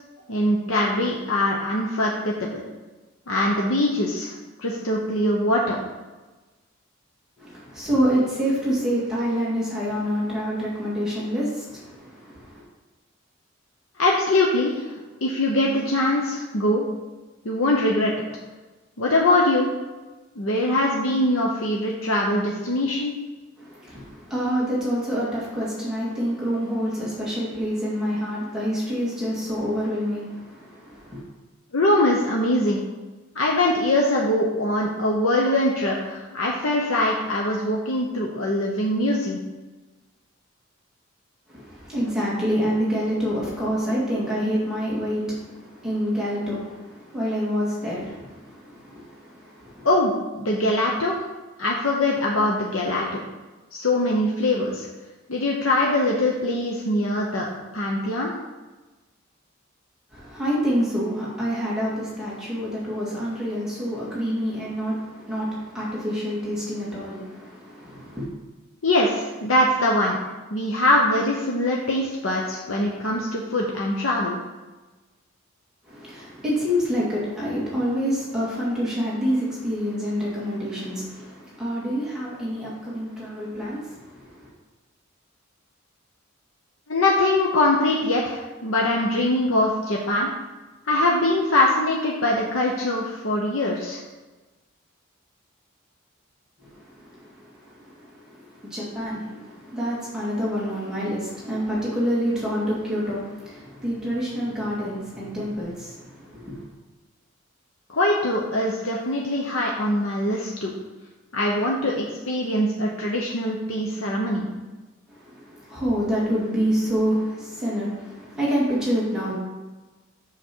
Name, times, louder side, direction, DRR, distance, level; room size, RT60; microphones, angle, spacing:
voice 1, 0.3-2.6 3.3-5.8 14.0-14.9 15.2-16.9 17.4-18.1 19.0-19.7 20.4-23.1 31.7-32.8 33.3-39.4 49.8-51.1 51.6-53.2 53.7-54.9 55.3-57.5 57.7-58.3 68.8-70.2 70.5-74.4 86.9-90.3 90.8-94.0 107.9-110.7 111.3-114.5, left 1 dB, 75° left, -2 dB, 1.0 m, -22 dB
voice 2, 7.4-12.6 23.6-31.2 41.5-49.9 60.1-68.3 75.8-84.5 96.6-106.6 115.1-119.4, equal, 5° right, -8 dB, 2.2 m, -27 dB
7.2 x 6.9 x 4.5 m, 1.2 s
head